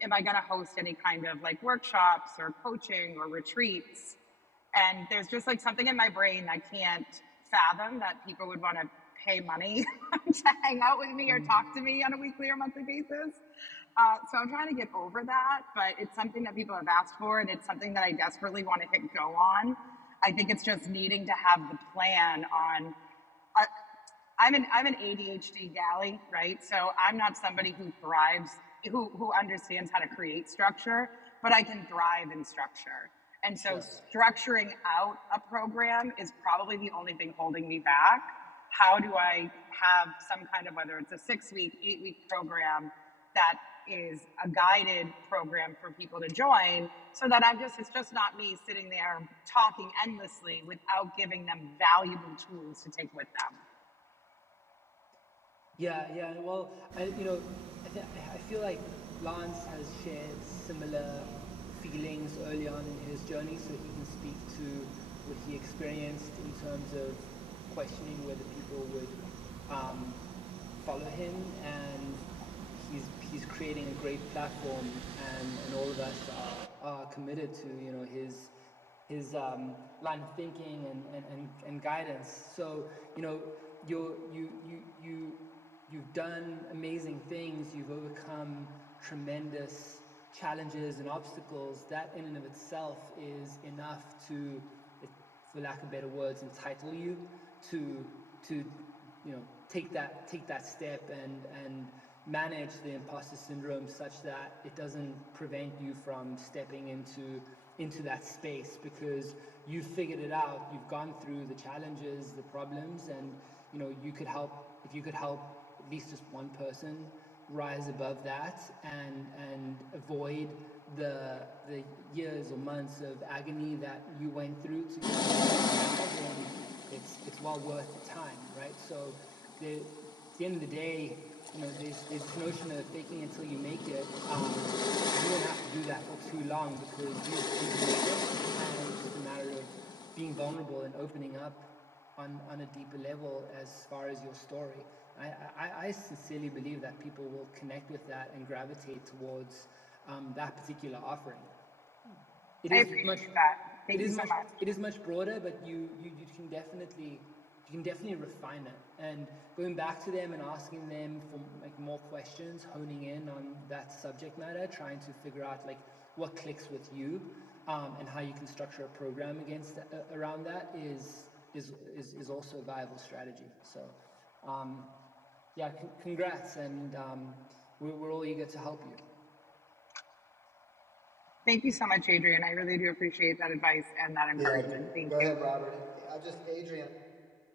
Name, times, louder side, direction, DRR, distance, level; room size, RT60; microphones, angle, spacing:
voice 1, 0.0-3.8 4.7-7.0 7.5-8.9 9.2-13.3 13.6-19.8 20.2-22.9 23.5-23.7 24.4-28.5 28.8-31.1 31.4-33.1 33.4-38.2 38.7-42.9 43.3-43.6 43.9-46.9 47.2-53.5 152.7-153.6 153.9-154.4 181.5-185.4, left 3 dB, 30° left, 16 dB, 0.8 m, -30 dB
voice 2, 55.8-57.5 57.8-58.8 59.2-61.3 61.7-67.3 67.7-69.2 69.7-70.2 70.8-78.7 79.1-85.4 85.9-88.7 89.0-90.0 90.3-94.6 95.0-95.1 95.5-98.1 98.4-98.7 99.2-114.5 114.8-115.4 115.8-117.1 117.5-120.5 120.9-126.5 126.9-131.2 131.5-134.7 135.1-141.5 142.2-144.9 145.2-151.5 152.0-152.3 152.6-153.2 153.9-154.3 154.6-157.2 157.7-165.8 166.2-171.3 171.5-173.9 174.4-174.9 175.6-179.0, equal, 5° right, -1 dB, 2.6 m, -42 dB
sound 1, 56.9-76.2, right 2 dB, 30° right, 5.9 m, -54 dB
sound 2, 56.9-76.7, right 10 dB, 80° right, 0.7 m, -46 dB
sound 3, 125.0-129.8 130.4-130.9 131.3-140.6, left 4 dB, 50° left, 1.6 m, -36 dB
voice 3, 184.4-184.7 185.1-186.9, right 2 dB, 55° right, 2 dB, 4.8 m, -35 dB
26.5 x 24.5 x 9.0 m, 2.4 s
hypercardioid pair, 40°, 9 cm